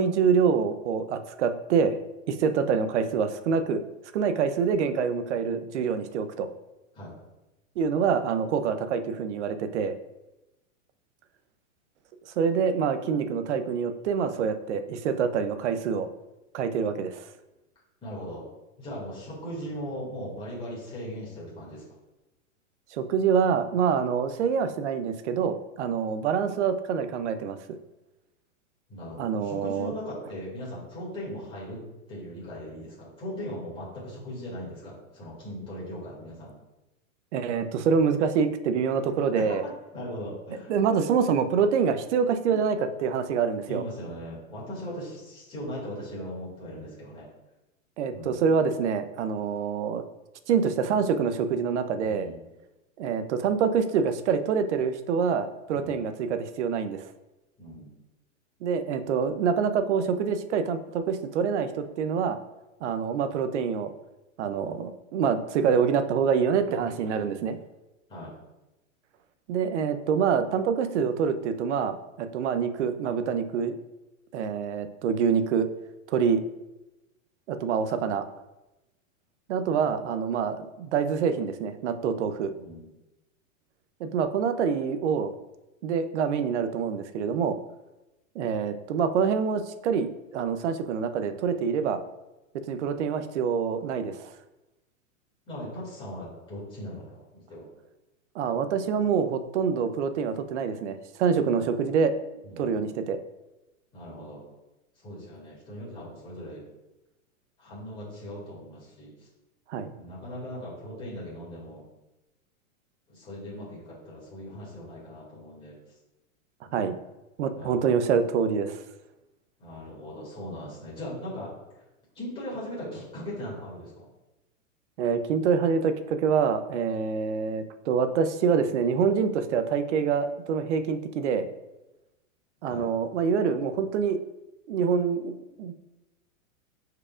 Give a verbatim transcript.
重量を扱っていちセットあたりの回数は少なく少ない回数で限界を迎える重量にしておくというのがあの効果が高いというふうに言われてて、それでまあ筋肉のタイプによってまあそうやっていちセットあたりの回数を変えているわけです。なるほど。じゃあもう食事ももうバリバリ制限してるって感じですか？食事は、まあ、あの制限はしてないんですけど、あのバランスはかなり考えてます。なるほど。あ食事のの中って皆さんプロテインも入るっていう理解でいいですか？プロテインはもう全く食事じゃないんですか？その筋トレ業界の皆さんは。えーっとそれも難しくて微妙なところで、なるほど。でまずそもそもプロテインが必要か必要じゃないかっていう話があるんです言いまよ。すよね。私は私必要ないと私は思ってはいるんですけどね。えーっとそれはですね、あのきちんとしたさん食の食事の中で、えーっとタンパク質がしっかり取れてる人はプロテインが追加で必要ないんです。うん。で、えーっとなかなかこう食事でしっかりタンパク質取れない人っていうのはあの、まあ、プロテインをあの、まあ、追加で補った方がいいよねって話になるんですね。はで、えーっとまあ、タンパク質を取るっていうと、まあえっとまあ、肉、まあ、豚肉、えーっと牛肉、鶏、あとまあお魚、であとはあの、まあ、大豆製品ですね、納豆、豆腐、い。うん。えっとまあ、この辺りをでがメインになると思うんですけれども、えーっとまあ、この辺をしっかりあのさん食の中で取れていれば別にプロテインは必要ないです。なので、勝さんはどっちなのよ、では。あ、私はもうほとんどプロテインは取ってないですね。さん食の食事でうん。取るようにしてて。なるほど。そうですよね。人によって多分それぞれ反応が違うと思いますし、はい。なかなかなんかプロテインだけ飲んでも、それでうまくいくかって言ったらそういう話ではないかなと思うんで、はい。もなる本ほ当におっど。しゃる通りです。なるほど、そうなんですね。じゃあ、なんか、筋トレ始めたきっかけってなんかあるんですか？えー筋トレ始めたきっかけは、えーっと私はですね、日本人としては体型がとても平均的で、あはい。の、まあ、いわゆるもう本当に日本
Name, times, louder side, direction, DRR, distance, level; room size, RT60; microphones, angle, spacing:
voice 1, 0.0-2.0 2.3-3.8 4.1-6.5 7.8-10.0 12.4-16.1 16.5-17.3 22.9-27.6 29.2-29.9 37.3-39.6 40.7-43.8 48.0-50.0 50.5-52.3 53.0-57.1 58.6-62.4 62.8-63.9 64.4-67.6 69.5-73.7 74.3-75.7 76.1-76.4 77.5-78.3 79.5-82.5 84.0-85.3 85.8-87.6 88.3-90.1 90.3-92.0 92.7-94.3 98.3-102.1 102.6-103.2 109.7-109.9 116.7-117.0 117.4-118.8 125.0-131.5 132.6-134.2 134.7-135.7, right 6 dB, 60° right, 10 dB, 0.7 m, -26 dB
voice 2, 18.0-18.4 18.8-21.8 28.9-31.8 32.1-36.5 39.3-39.4 39.9-40.7 43.7-47.3 48.1-48.5 51.9-52.4 55.7-56.1 57.6-57.9 68.1-68.3 82.6-82.9 95.5-97.7 101.4-101.9 102.5-103.0 103.9-104.4 105.0-106.6 107.6-109.3 109.9-111.8 113.1-115.8 116.6-117.0 117.5-118.1 119.6-121.5 122.1-124.1 132.7-132.9, equal, 15° left, -6 dB, 2.3 m, -39 dB
9.6 x 4.7 x 2.5 m, 1.0 s
supercardioid pair, 170°, 40 cm